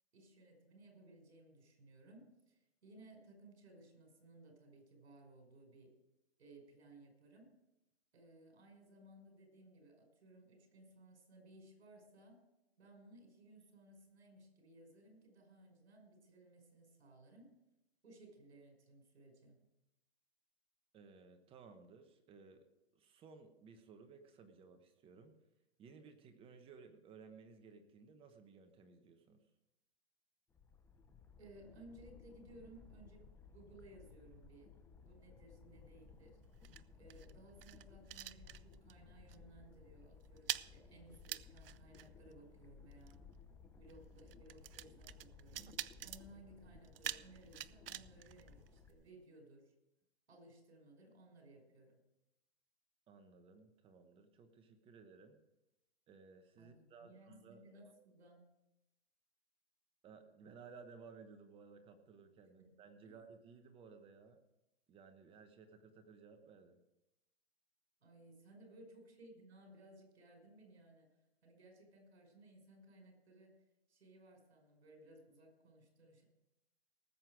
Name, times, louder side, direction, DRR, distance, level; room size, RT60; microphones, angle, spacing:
voice 1, 0.1-5.9 6.4-7.5 8.1-12.4 12.8-17.5 18.0-19.6 31.4-33.2 33.5-34.7 35.0-36.4 36.9-43.2 43.8-45.7 46.0-49.7 50.3-52.0 56.6-58.4 62.6-62.7 63.0-63.1 68.0-71.1 71.4-73.5 73.9-76.2, right 1 dB, 80° right, 2 dB, 5.9 m, -60 dB
voice 2, 20.9-22.7 22.9-25.3 25.8-29.4 53.1-55.4 56.1-57.9 60.0-64.4 64.9-66.8, right 5 dB, 15° right, 8 dB, 1.1 m, -58 dB
sound 1, 30.5-48.9, left 5 dB, 10° left, 0.9 m, -60 dB
sound 2, 35.7-39.0 39.3-39.6 39.8-49.2, right 12 dB, 60° right, 0.5 m, -48 dB
19.0 x 7.8 x 5.0 m, 0.90 s
hypercardioid pair, 145°, 32 cm